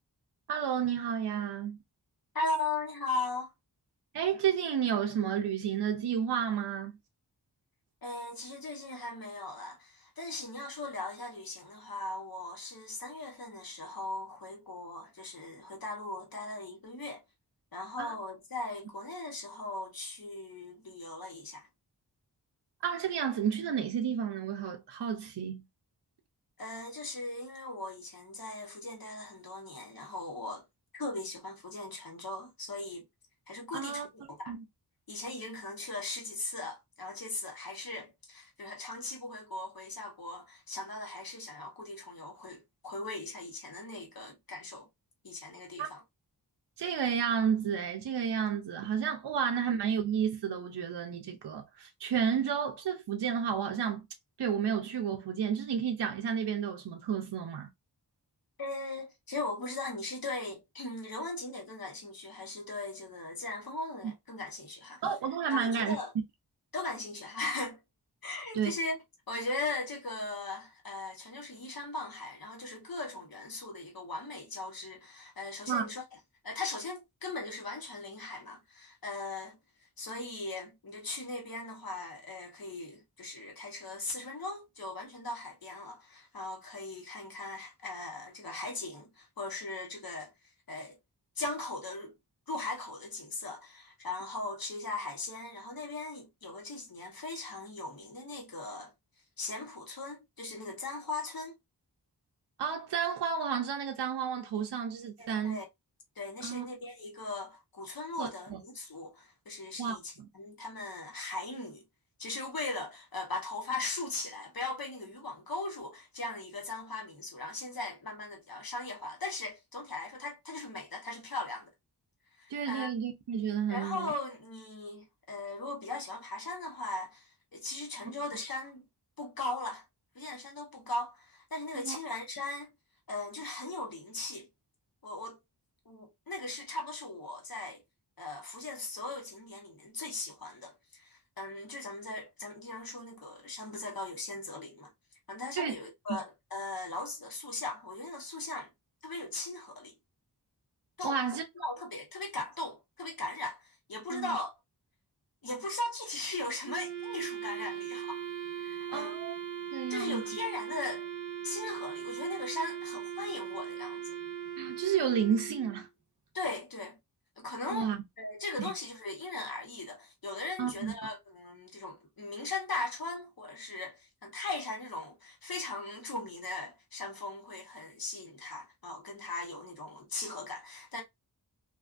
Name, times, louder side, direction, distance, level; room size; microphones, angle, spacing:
voice 1, 0.5-1.8 4.1-7.0 18.0-18.1 22.8-25.6 33.7-34.1 34.5-34.6 45.8-45.9 46.8-54.1 54.4-57.7 65.0-66.0 68.5-68.7 75.7-75.8 102.6-105.6 106.4-106.7 108.2-108.6 109.8-110.0 122.5-124.1 131.8-132.0 145.6-145.7 151.0-151.4 154.1-154.4 158.9-159.4 159.7-160.2 164.6-165.9 167.7-168.0 168.6-168.7 170.6-170.9, right 8 dB, 75° right, 0.5 m, -31 dB
voice 2, 2.3-3.5 8.0-17.2 17.7-21.7 26.6-30.6 30.9-33.0 33.5-34.5 35.1-44.9 45.2-46.0 58.6-65.0 65.5-66.1 66.7-67.8 68.2-69.0 69.3-76.0 76.4-79.6 80.0-90.3 90.7-91.0 91.4-92.1 92.5-98.9 99.4-101.6 105.2-105.6 106.2-111.8 112.2-121.7 122.4-122.9 123.7-128.8 129.2-129.8 130.1-132.7 133.1-134.5 135.0-135.4 135.8-137.8 138.2-144.9 145.3-148.7 149.0-150.0 151.0-151.2 151.6-154.5 155.4-158.2 158.6-159.2 159.9-161.1 161.4-164.2 166.3-167.0 167.4-181.0, left 2 dB, 60° left, 1.1 m, -39 dB
Wind instrument woodwind instrument, 156.6-165.9, right 10 dB, 50° right, 0.8 m, -39 dB
2.6 x 2.3 x 2.5 m
wide cardioid pair, 60°, 40 cm